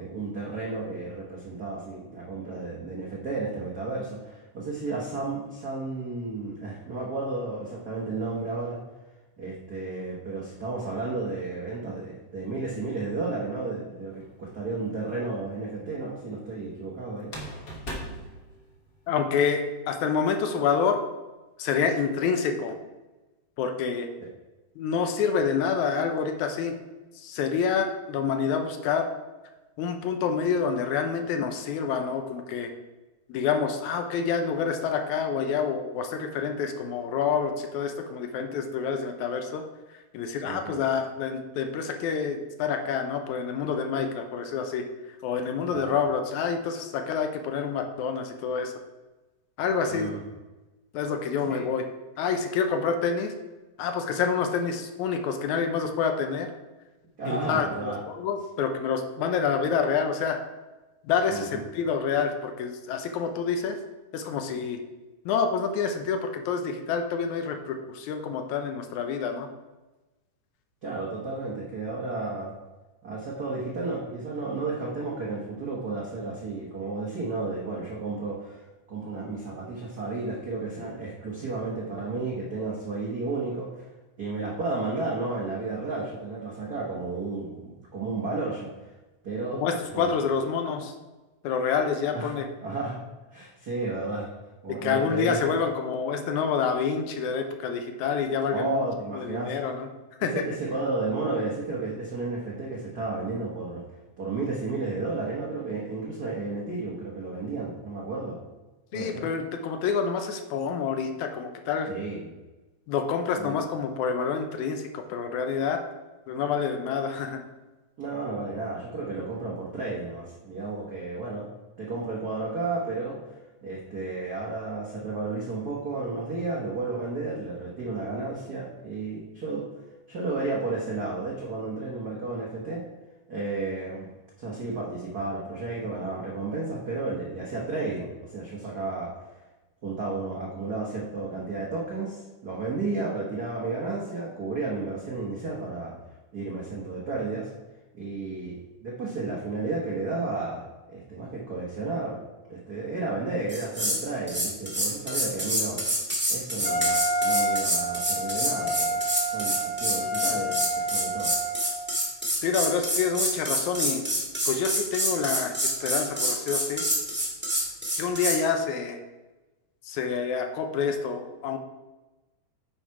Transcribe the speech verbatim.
un terreno que representaba así la compra de, de N F T en este metaverso. No sé si a Sam, Sam eh, no me acuerdo exactamente el nombre ahora, este, pero estamos hablando de ventas de, de miles y miles de dólares, ¿no? De, de lo que costaría un terreno N F T, ¿no? Si no estoy equivocado ahí. Aunque hasta el momento su valor sería intrínseco, porque no sirve de nada algo ahorita así. Sería la humanidad buscar un punto medio donde realmente nos sirva, ¿no? Como que digamos, ah, ok, ya en lugar de estar acá o allá o, o hacer diferentes como Roblox y todo esto, como diferentes lugares de metaverso, y decir, ah, pues la, la, la empresa quiere estar acá, ¿no? Pues en el mundo de Minecraft, por decirlo así, o en el mundo de Roblox, ah, entonces acá hay que poner un McDonald's y todo eso. Algo así, mm. es lo que yo sí. me voy. Ah, y si quiero comprar tenis, ah, pues que sean unos tenis únicos, que nadie más los pueda tener, ah, y, ah, no. los pongo, pero que me los manden a la vida real, o sea, dar ese sentido real, porque así como tú dices, es como si, no, pues no tiene sentido porque todo es digital, todavía no hay repercusión como tal en nuestra vida, ¿no? Claro, totalmente, que ahora al ser todo digital, no, quizás no, no descartemos que en el futuro pueda ser así, como decís, ¿no? De, bueno, yo compro, compro unas mis zapatillas Adidas, quiero que sean exclusivamente para mí, que tengan su I D único, y me las pueda mandar, ¿no? En la vida real, yo tenerlas acá como un, como un valor, yo. Pero, como estos cuadros de los monos, pero reales ya pone. Ajá, sí, verdad. Y que algún día se vuelvan como este nuevo Da Vinci de la época digital y ya valgan oh, mucho de dinero, ¿no? Ese, ese cuadro de mono que decís, creo que es un N F T que se estaba vendiendo por, por miles y miles de dólares, ¿no? Creo que incluso en Ethereum creo que lo vendían, no me acuerdo. Sí, pero te, como te digo, nomás es FOMO ahorita, como que tal. Sí. Lo compras sí. nomás como por el valor intrínseco, pero en realidad pues no vale de nada. No, no vale nada, yo creo que lo compran por trade nomás, digamos que, bueno, te compro el cuadro acá, pero este, ahora se revaloriza un poco en unos días, lo vuelvo a vender, le retiro una ganancia y yo, yo lo vería por ese lado. De hecho, cuando entré en el mercado N F T, eh, o sea, sí participaba en los proyectos, ganaba recompensas, pero le, le hacía trading, o sea, yo sacaba, juntaba uno, acumulaba cierta cantidad de tokens, los vendía, retiraba mi ganancia, cubría mi inversión inicial para irme exento de pérdidas. Y después la finalidad que le daba, este, más que coleccionar, este, era vender, era hacer el trade, ¿viste? Porque yo sabía que a mí no, esto no, no me iba a servir de nada, son activos digitales, sobre todo. Sí, la verdad es que tienes mucha razón y pues yo sí tengo la esperanza, por decirlo así, que un día ya se, se acople esto, aunque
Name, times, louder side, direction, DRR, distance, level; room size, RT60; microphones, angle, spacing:
voice 1, 0.0-8.8 9.4-17.3 24.2-24.3 40.4-40.8 45.7-45.9 49.9-50.2 51.5-51.6 57.2-58.0 61.3-61.4 70.8-72.5 73.0-83.8 84.2-88.7 89.2-89.6 89.9-90.1 92.1-92.3 92.6-93.0 93.3-94.3 94.6-95.5 98.5-99.5 100.2-103.8 104.2-108.4 108.9-109.3 111.9-112.3 113.4-113.6 118.0-121.5 121.8-123.2 123.6-129.6 130.1-132.8 133.3-134.1 134.4-139.1 139.8-146.0 146.3-147.5 147.9-152.2 152.5-156.0 156.3-159.1 159.3-161.3, right 3 dB, 75° right, -4 dB, 0.9 m, -32 dB
sound 1, 14.1-14.8 17.2-19.2, equal, 55° left, 0.9 m, -39 dB
voice 2, 19.1-21.0 21.6-22.8 23.6-24.1 24.8-26.7 27.2-29.1 29.8-32.7 33.3-39.6 40.1-44.8 45.2-48.7 49.6-50.1 50.9-51.8 52.2-53.3 53.8-56.5 57.3-60.4 61.1-63.8 64.1-64.8 65.3-69.5 89.5-90.9 91.4-92.5 94.7-98.9 99.1-99.9 100.2-100.3 108.9-111.9 112.9-115.8 116.3-117.4 162.4-164.0 164.5-166.8 168.0-169.0 169.9-171.6, left 6 dB, 75° left, 5 dB, 1.9 m, -27 dB
sound 2, 153.5-154.0 154.3-168.4, equal, 10° right, 0.6 m, -27 dB
Wind instrument woodwind instrument, 156.6-161.9, right 1 dB, 30° left, 1.8 m, -29 dB
8.9 x 4.6 x 4.7 m, 1.1 s
omnidirectional pair, 3.6 m